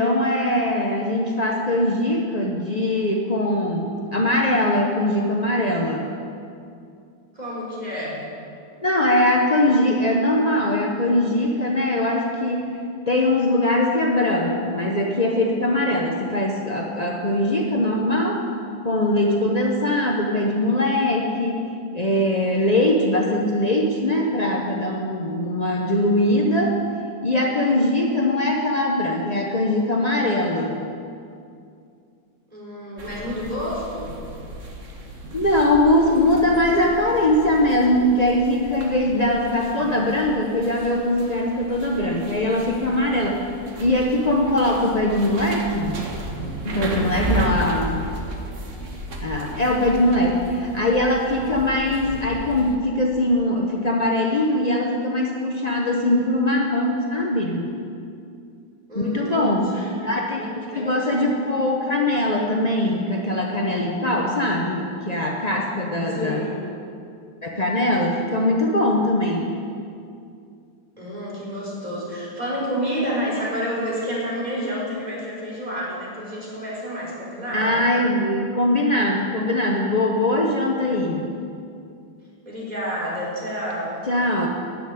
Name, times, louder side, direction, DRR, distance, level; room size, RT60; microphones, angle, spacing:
voice 1, 0.0-6.0 8.8-12.7 13.1-18.4 18.8-26.8 27.2-30.8 35.3-43.5 43.8-46.0 46.6-48.1 49.2-57.7 58.9-60.4 60.7-66.5 67.4-69.5 77.5-81.3 84.1-84.5, left 1 dB, 60° left, 0 dB, 0.4 m, -21 dB
voice 2, 7.3-8.3 25.7-26.0 32.5-34.1 55.9-56.2 58.9-60.0 60.4-61.4 66.1-66.5 71.0-77.9 82.4-84.0, equal, 20° right, -6 dB, 3.9 m, -29 dB
sound 1, 33.0-52.8, right 2 dB, 40° right, 1.5 m, -34 dB
12.5 x 7.1 x 9.3 m, 2.5 s
omnidirectional pair, 2.2 m